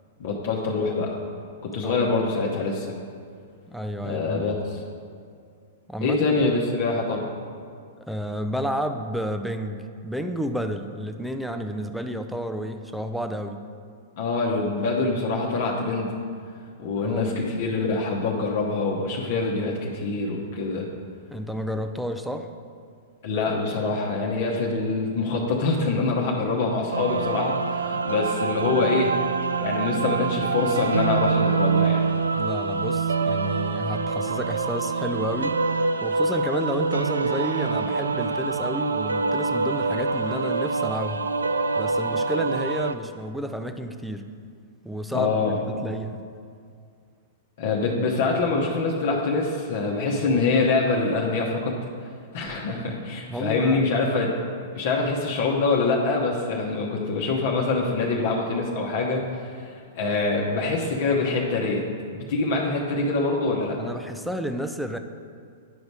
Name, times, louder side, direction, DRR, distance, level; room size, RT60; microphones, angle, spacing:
voice 1, 0.2-1.2 1.6-2.9 4.0-4.8 6.0-7.2 14.2-16.1 16.8-20.9 23.2-29.1 29.6-32.1 45.1-45.6 47.6-51.8 52.3-54.3 54.7-61.8 62.1-63.8, left 3 dB, 55° left, -2 dB, 1.1 m, -25 dB
voice 2, 3.7-4.6 5.9-6.4 8.1-13.6 17.0-17.4 21.3-22.5 32.3-35.6 36.0-41.2 41.8-44.3 44.8-46.2 53.3-53.8 63.8-65.0, equal, ahead, 6 dB, 0.5 m, -31 dB
Half Cine, 26.9-43.0, right 4 dB, 85° right, 0.4 m, -25 dB
9.8 x 5.2 x 4.7 m, 2.2 s
hypercardioid pair, 105°, 0 cm